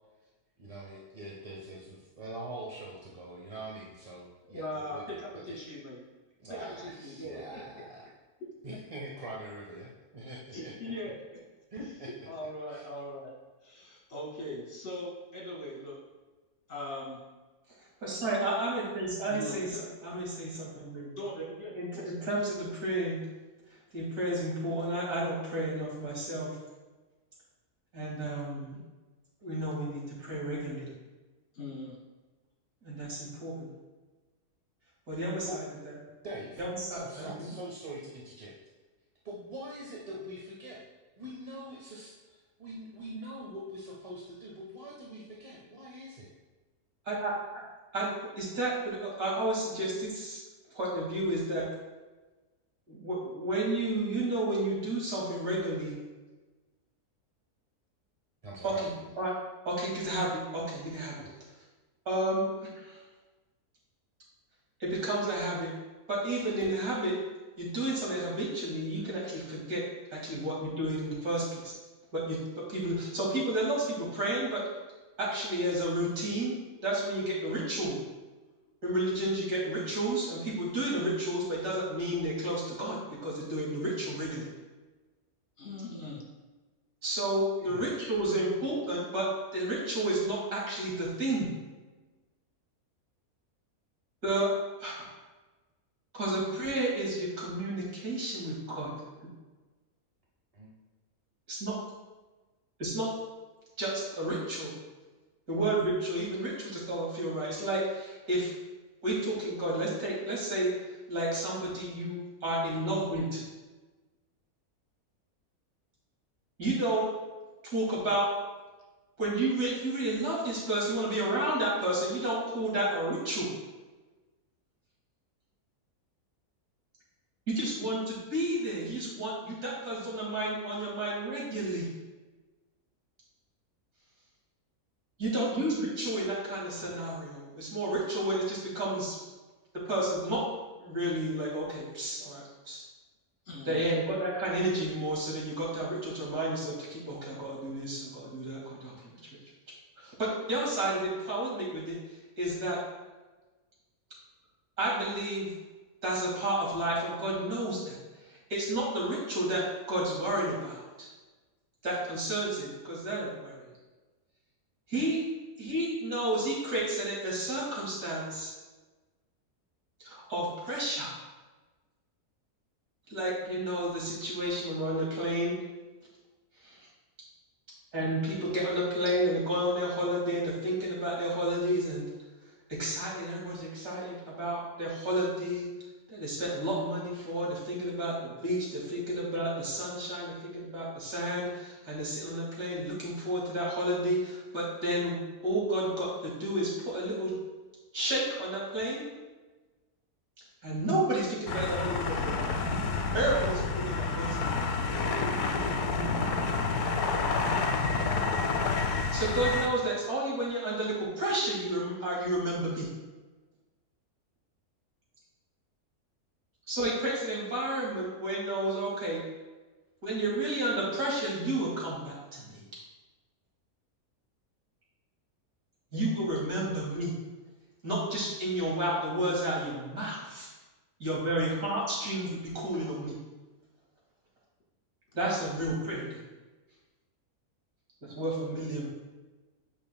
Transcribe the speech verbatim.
You know, it, it, there's, there's a, a whole show to go, you know what I mean? So, yeah. Well, I think I disagree, mate. Nah, yeah. Crimea River, yeah. Yeah. All right, all right. Okay, so anyway, look. Um, Sorry, I, I may say, I may say, I may say something. In, in terms of the prayer, the prayer is important. I, I don't pray enough myself, and um, we know we need to pray regularly, mm. and that's important. But the other side of that, Dave, the other side, so, I'm so sorry to interject, but why is it that we forget? We know it's a, we we know what we're supposed to do, but why do we forget? Why is it? I, I, I, is that, I would suggest this point of view is that when you, you know, when you do something regularly, okay, right, okay, get a habit, okay, get a habit. Um, it becomes a habit, but even in the habit, you're doing something habitually, you can actually forget actually what you're doing in the first place. But you, but people, so people, there are lots of people praying, but actually as a routine, that's when you get the ritual. In religions, you get rituals, and people do the rituals, but it doesn't mean they're close to God because they're doing the ritual regularly. Mm-hmm. So the ritual is important, but the ritual is not actually the thing. The because a prayer is your communication with God. It's not. It's not just a ritual. The word ritual, even ritual, just don't feel right. It's like if we're talking God. Let's take. Let's say like somebody you are in love with. You don't talk about when you really, if you really love this person, you want to be around that person. You don't call that a ritual. You just want to be there. You just want you, that person's on the mind on your mind regularly. You don't use ritual in that kind of scenario. It's more ritual when it just becomes the person's not really like okay, psst, all right. Psst. Mm-hmm. They ain't got that kind of energy anymore, so then you got that ritual to remind yourself to keep, okay, I've got to do this, I've got to do that, I've got to, okay, ritual, ritual, ritual. But the other side of it, if I would make with it, is that I believe that's a part of life, and God knows that. It's not the ritual that God's worried about, that concerns him, because they don't worry. He, he knows, he creates a, a circumstance of pressure. Like, you know, the situation when we're on the plane and people get on the plane and they're going on their holiday and they're thinking about their holidays and excited, everybody's excited about their holiday that they spent a lot of money for. They're thinking about the beach, they're thinking about the sunshine, they're thinking about the sand, and they're sitting on the plane looking forward to that holiday. But then all God got to do is put a little shake on that plane and nobody's thinking about the holiday. Everybody's thinking about this. So God knows that it's only when you're under little pressure you, rem- are you remember me. So He creates an environment where He knows, okay, when you're really under pressure, you will come back to me. You will remember me, not just in your mouth, the words out of your mouth. Your very heartstrings will be calling on me. That's a real prayer. That's worth a million.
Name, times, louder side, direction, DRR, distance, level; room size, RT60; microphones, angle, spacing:
voice 1, 0.6-5.2 5.5-5.6 6.4-8.0 8.6-10.9 11.7-12.1 12.7-12.9 35.5-35.6 36.2-36.6 36.9-38.5 39.2-40.8 41.2-46.3 58.4-59.1 61.2-61.3 87.6-87.9 100.5-100.7, right 1 dB, 35° right, -4 dB, 0.6 m, -43 dB
voice 2, 4.5-6.0 6.5-7.8 10.5-11.4 12.2-13.3 13.6-16.0 16.7-17.2 19.3-19.6 21.2-22.4 31.5-32.0 85.6-86.2 143.5-143.8, left 1 dB, 45° left, -6 dB, 2.2 m, -40 dB
voice 3, 18.0-19.7 20.0-21.1 21.7-23.2 23.9-26.5 27.9-28.8 29.4-30.9 32.8-33.7 35.1-35.6 36.6-37.5 47.1-47.3 47.9-50.4 50.7-51.6 52.9-56.0 58.6-58.9 59.2-59.3 59.7-61.2 62.1-62.4 62.8-63.0 64.8-65.7 66.1-67.1 67.6-69.8 70.1-71.7 72.1-72.4 72.7-74.6 75.2-78.0 78.8-84.5 87.0-89.2 89.5-91.5 94.2-94.5 94.8-95.1 96.1-98.9 101.6-101.7 102.8-103.1 103.8-104.7 105.5-108.5 109.0-110.7 111.1-113.4 116.6-117.0 117.6-118.3 119.2-123.5 127.5-131.9 135.2-139.2 139.9-140.4 140.8-142.8 143.7-149.2 150.0-152.0 152.4-152.8 154.8-155.5 156.0-158.0 158.5-159.6 159.9-161.1 161.8-163.6 164.9-165.2 165.6-168.5 170.0-171.1 173.1-175.6 176.6-176.8 177.9-182.1 182.7-185.6 186.1-197.3 197.9-199.0 200.6-202.4 203.1-204.5 209.1-212.9 216.7-219.2 220.0-222.6 225.9-227.1 227.8-230.5 231.0-233.2 235.1-236.2 238.0-238.9, right 1 dB, 80° right, -5 dB, 2.5 m, -31 dB
sound 1, 201.5-209.7, left 4 dB, 75° left, 1.1 m, -29 dB
8.7 x 5.2 x 2.2 m, 1.2 s
omnidirectional pair, 1.6 m